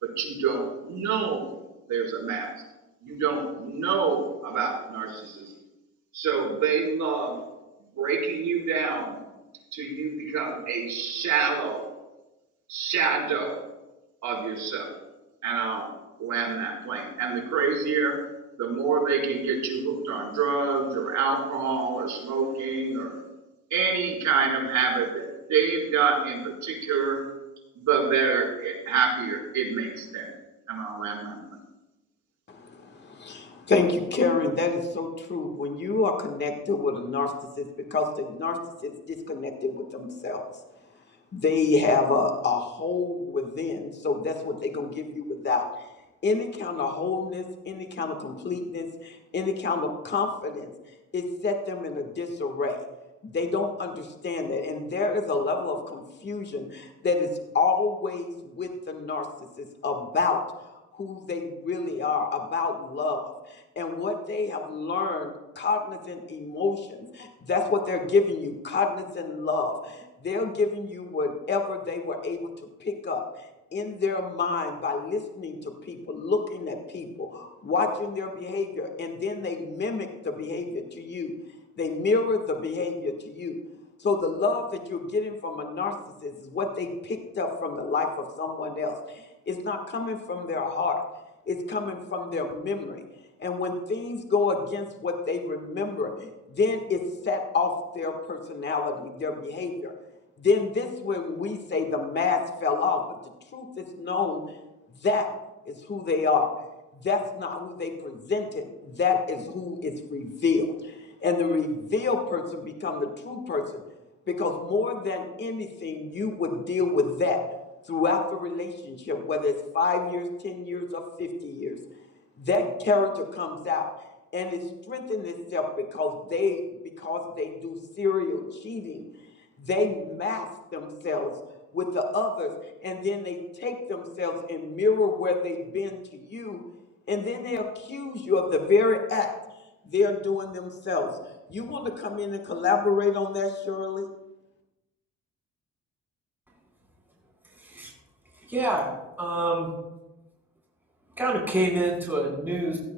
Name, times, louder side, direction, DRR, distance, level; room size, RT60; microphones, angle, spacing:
voice 1, 0.0-1.5 1.9-2.5 3.0-5.5 6.1-7.4 7.9-9.2 9.7-11.9 12.7-13.6 14.2-14.9 15.4-15.9 16.2-18.2 18.6-23.1 23.7-27.2 27.8-30.3 30.7-31.4, right 5 dB, 75° right, -2 dB, 4.4 m, -27 dB
voice 2, 32.5-40.4 41.3-45.9 46.2-50.7 51.1-52.8 53.2-57.3 57.5-59.3 59.6-60.4 60.9-72.5 72.8-73.5 73.7-81.3 81.8-83.6 84.0-85.9 86.2-91.0 91.5-93.0 93.4-99.9 100.4-103.2 103.5-104.4 105.0-105.3 105.6-106.5 106.9-113.8 114.3-117.4 117.8-121.8 122.4-123.9 124.3-126.6 127.0-129.0 129.6-131.3 131.7-132.5 132.8-136.6 137.1-139.3 139.8-141.1 141.5-144.1, left 4 dB, 35° left, 4 dB, 1.5 m, -28 dB
voice 3, 148.5-148.9 149.2-149.7 151.2-152.8, right 1 dB, 5° right, -2 dB, 4.5 m, -26 dB
17.5 x 12.5 x 2.3 m, 0.98 s
cardioid pair, 90°, 30 cm